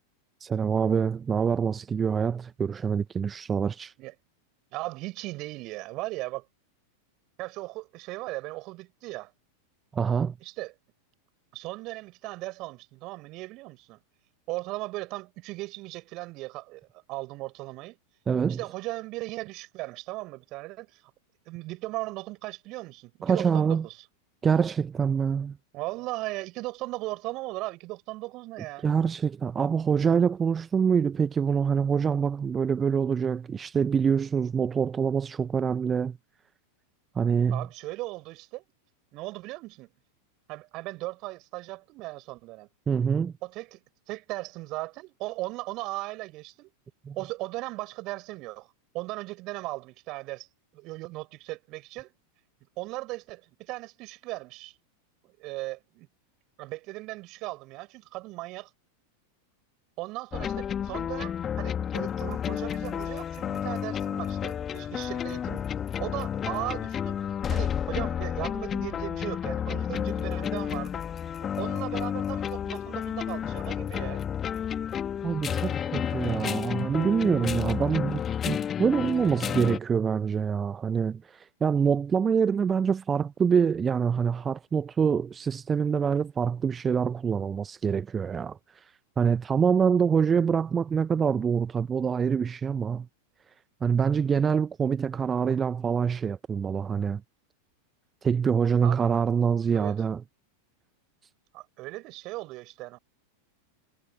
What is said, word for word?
Selam abi. Ne haber? Nasıl gidiyor hayat? Görüşemedik yine şu sıralar için. Ya, ya abi hiç iyi değil ya. Var ya bak, ya şu okul şey var ya, benim okul bitti ya. Aha. İşte son dönem iki tane ders almıştım, tamam mı? Niye biliyor musun? Ortalama böyle tam üçü geçmeyecek falan diye ka- aldım ortalamayı. İşte Evet. hocanın biri yine düşük vermiş, tamam mı, bir taneden. Diploma notum kaç biliyor musun? Kaç abi? iki virgül doksan dokuz. Gerçekten mi? Vallahi ya, iki virgül doksan dokuz ortalama mı olur abi? iki virgül doksan dokuz ne ya? Gerçekten. Abi hocayla konuştun muydu peki bunu? Hani hocam bakın böyle böyle olacak. İşte biliyorsunuz not ortalaması çok önemli. Hani Abi şöyle oldu işte. Ne oldu biliyor musun? Ha, ha ben dört ay staj yaptım ya en son dönem. hı hı. O tek tek dersim zaten. O onunla onu A ile geçtim. O, o dönem başka dersim yok. Ondan önceki dönem aldım iki tane ders, yo- yo- not yükseltmek için. Onları da işte bir tanesi düşük vermiş. Ee, beklediğimden düşük aldım ya. Çünkü kadın manyak. Ondan sonra işte son dönem hani hoca güzel hoca yok, çünkü bir tane dersim var işte. İş, iş yeri eğitim. O da A düştü. Hani hocam bir de yardım edin diye, diye bir şey yok yani. Önceki önceki dönemden vardı. Onunla beraber tam doksan dokuzda kaldı. Şaka gibi ya. Abi çok kötü ya. Hani bilmiyorum ya. Ben böyle olmaması gerekiyor bence ya. Hani ya notlama yerine bence farklı bir yani hani harf notu sisteminde bence farklı bir şeyler kullanılması gerekiyor ya. Hani tamamen de hocaya bırakmak ne kadar doğru tabii o da ayrı bir şey ama hani bence genel bir komite kararıyla falan şey yapılmalı hani tek bir hocanın Abi kararından ziyade. evet. Öyle de şey oluyor işte yani.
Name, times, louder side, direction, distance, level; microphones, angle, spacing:
voice 1, 0.4-3.9 9.9-10.4 18.3-18.6 23.2-23.8 24.4-25.6 28.8-36.2 37.1-37.7 42.9-43.3 47.1-47.2 75.2-93.1 93.8-97.2 98.2-100.2, right 6 dB, 20° right, 1.0 m, -25 dB
voice 2, 4.7-6.4 7.4-9.3 10.4-10.7 11.5-14.0 14.5-18.0 18.5-21.0 21.5-24.0 25.7-28.9 37.5-38.6 39.1-39.9 40.5-42.7 43.4-43.8 44.1-46.7 47.1-48.7 48.9-50.5 50.7-52.1 52.8-54.7 55.2-56.1 56.6-58.7 60.0-65.6 66.0-67.2 67.5-71.0 71.4-74.2 98.8-99.0 99.7-99.9 101.5-103.0, right 21 dB, 40° right, 4.5 m, -37 dB
sound 1, 60.3-79.8, left 8 dB, 25° left, 1.7 m, -31 dB
figure-of-eight pair, 90°, 0 cm